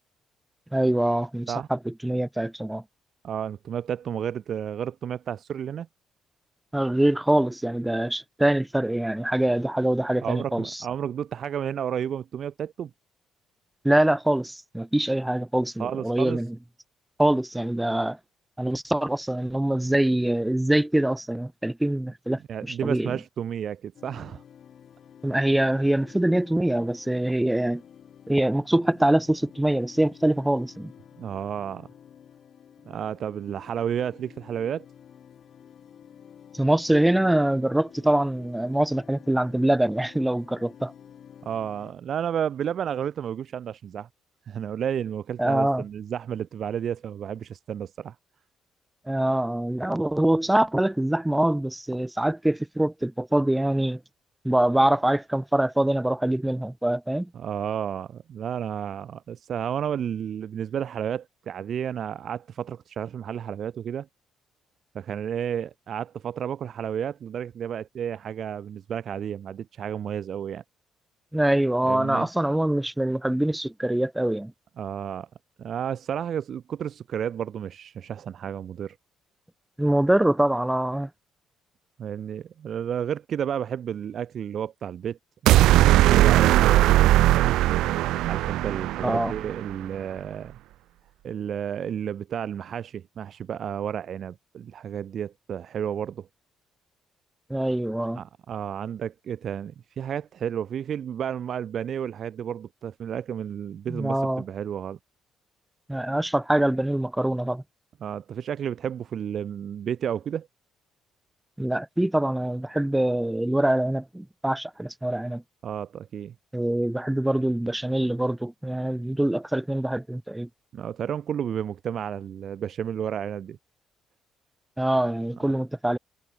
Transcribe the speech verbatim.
ايوه اه صح. مسحب بالتوميه بتاعتهم اه. اه التوميه بتاعتهم غير غير التوميه بتاع السوري اللي هنا. غير خالص يعني، ده شتان الفرق يعني، حاجه دي حاجه وده حاجه تانية عمرك ما خالص. عمرك دوقت حاجه من هنا قريبه من التوميه بتاعتهم؟ لا لا خالص، مفيش اي حاجه خالص من خالص قريبه خالص. منهم خالص يعني. ده انا بستغرب اصلا ان هم ازاي ازاي كده اصلا يعني، مختلفين اختلاف يعني مش دي ما طبيعي اسمهاش يعني. توميه اكيد صح. هي هي المفروض ان هي توميه، بس هي يعني هي مكتوب حتى عليها صوص التوميه، بس هي مختلفه خالص يعني. اه. اه طب الحلويات، ليك في الحلويات؟ في مصر هنا جربت طبعا معظم الحاجات اللي عند بلبن يعني لو جربتها. اه لا انا ب- بلبن اغلبيتها ما بجيبش عندي عشان زحمه. انا قليل ما اكلت حاجه اصلا اه الزحمه اللي بتبقى عليها ديت، فما بحبش استنى الصراحه. اه لا هو بصراحة بقول لك الزحمة اه، بس ساعات كده في فروع بتبقى فاضية يعني، ب- بعرف عارف كم فرع فاضي أنا بروح أجيب منهم، فا- فاهم. اه لا انا بس هو انا بال- بالنسبه للحلويات عاديه، انا قعدت فتره كنت شغال في محل حلويات وكده، فكان ايه قعدت فتره باكل حلويات لدرجه ان هي بقت ايه حاجه بالنسبه لك عاديه، ما عدتش حاجه مميزه قوي يعني. أيوة اه أنا فاهمني. أصلا عموما مش من محبين السكريات أوي يعني. آه. آه الصراحه كتر السكريات برضو مش مش احسن حاجه، مضر. مضر طبعا اه. يعني غير كده بقى بحب الاكل اللي هو بتاع البيت، البيتي بقى والحاجات دي. عارف انت الحاجات دي اه ال ال اللي بتاع المحاشي، محشي بقى ورق عنب، الحاجات ديت حلوة برضه. أيوة آه آه، عندك ايه تاني في حاجات حلوة في فيلم بقى الم- البانيه والحاجات دي برضه بتاع من الأكل من البيت المصري اه بتبقى حلوة خالص. أشهر حاجة البانيه والمكرونة طبعا. آه انت فيش أكل بتحبه في البيت أو كده؟ لا في طبعا، أنا بحب الورق العنب، بعشق حاجة اسمها ورق عنب. اه طيب أكيد. إيه، بحب برضو البشاميل برضو، يعني دول أكثر اتنين بحبهم تقريبا. آه تقريبا كله بيبقى مجتمع على البشاميل اللي ورق عنب دي. اه يعني كله متفق عليه.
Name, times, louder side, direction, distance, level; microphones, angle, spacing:
voice 1, 0.7-2.8 6.7-10.8 13.8-16.6 17.2-18.2 18.6-23.2 25.2-27.8 28.3-30.9 36.5-40.9 45.4-45.8 49.1-54.0 54.4-57.3 71.3-74.5 79.8-81.1 89.0-89.3 97.5-98.2 103.9-104.4 105.9-107.6 111.6-115.4 116.5-120.5 124.8-126.0, right 1 dB, 5° right, 0.7 m, -24 dB
voice 2, 3.2-5.9 10.2-12.9 15.8-16.4 22.5-24.4 31.2-31.9 32.9-34.9 41.5-44.1 44.5-48.2 57.4-64.1 64.9-70.6 71.9-72.3 74.8-75.3 75.6-79.0 82.0-85.2 85.6-85.7 86.0-87.3 88.2-90.5 91.2-96.3 98.2-105.0 108.0-110.5 115.6-116.3 120.7-123.6 125.5-125.6, right 9 dB, 55° right, 3.5 m, -32 dB
sound 1, 23.9-41.9, left 8 dB, 55° left, 7.4 m, -50 dB
sound 2, 85.5-89.7, right 15 dB, 85° right, 0.3 m, -19 dB
cardioid pair, 110°, 0 cm